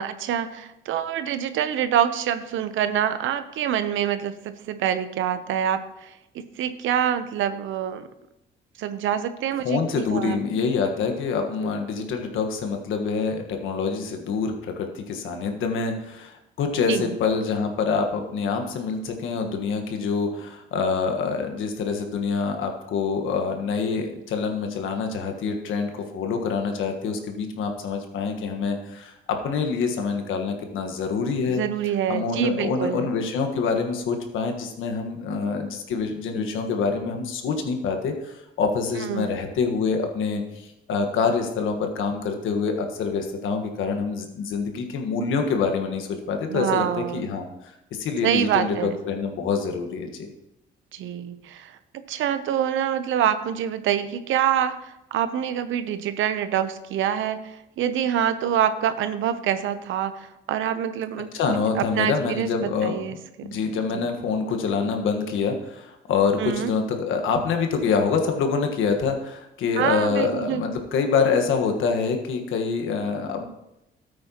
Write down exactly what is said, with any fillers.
अच्छा, तो digital detox शब्द सुनकर ना आपके मन में मतलब सबसे पहले क्या आता है? आप इससे क्या मतलब अ, समझा सकते हैं मुझे फ़ोन से कि दूरी हाँ यही आता है कि अब म डिजिटल डिटॉक्स से मतलब है टेक्नोलॉजी से दूर, प्रकृति के सानिध्य में, कुछ जी, ऐसे पल जहाँ पर आप अपने आप से मिल सकें और दुनिया की जो अ, जिस तरह से दुनिया आपको अ, नए चलन में चलाना चाहती है, ट्रेंड को फ़ॉलो कराना चाहती है, उसके बीच में आप समझ पाएँ कि हमें अपने लिए समय निकालना कितना ज़रूरी है। ज़रूरी है। हम उन जी, उन बिल्कुल। उन विषयों के बारे में सोच पाएँ जिसमें हम अ, जिसके विष जिन विषयों के बारे में हम सोच नहीं पाते, ऑफ़िसेज़ में हुँ, रहते हुए अपने अ, कार्यस्थलों पर काम करते हुए अक्सर व्यस्तताओं के कारण हम ज़ि ज़िंदगी के मूल्यों के बारे में नहीं सोच पाते, तो ऐसा लगता है कि हाँ, हाँ, इसीलिए सही डिजिटल बात है। डिटॉक्स रहना बहुत ज़रूरी है। जी। जी। अच्छा तो ना मतलब आप मुझे बताइए कि क्या आपने कभी डिजिटल डिटॉक्स किया है? यदि हाँ, तो आपका अनुभव कैसा था? और आप मतलब मतलब अच्छा कुछ अनुभव था अपना मेरा, मैंने एक्सपीरियंस जब बताइए अ, इसके? जी, जब जी। मैंने फ़ोन को चलाना बंद किया और कुछ हुँ। दिनों तक अ, आपने भी तो किया होगा, सब लोगों ने किया था कि हाँ, अ, बिल्कुल। मतलब कई बार ऐसा होता है कि कई अ,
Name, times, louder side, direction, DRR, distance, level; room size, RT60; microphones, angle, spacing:
voice 1, 0.0-8.1 8.8-10.4 11.6-11.7 16.9-17.1 31.5-33.1 39.0-39.3 46.5-47.2 48.2-49.0 50.9-51.8 52.1-61.3 61.7-63.6 63.9-64.1 66.4-66.7 69.7-70.6, right 9 dB, 80° right, 11 dB, 0.7 m, -26 dB
voice 2, 9.6-31.6 32.1-46.8 47.1-50.3 61.3-73.5, left 5 dB, 85° left, 4 dB, 1.4 m, -26 dB
13.0 x 8.7 x 2.9 m, 0.89 s
cardioid pair, 90°, 20 cm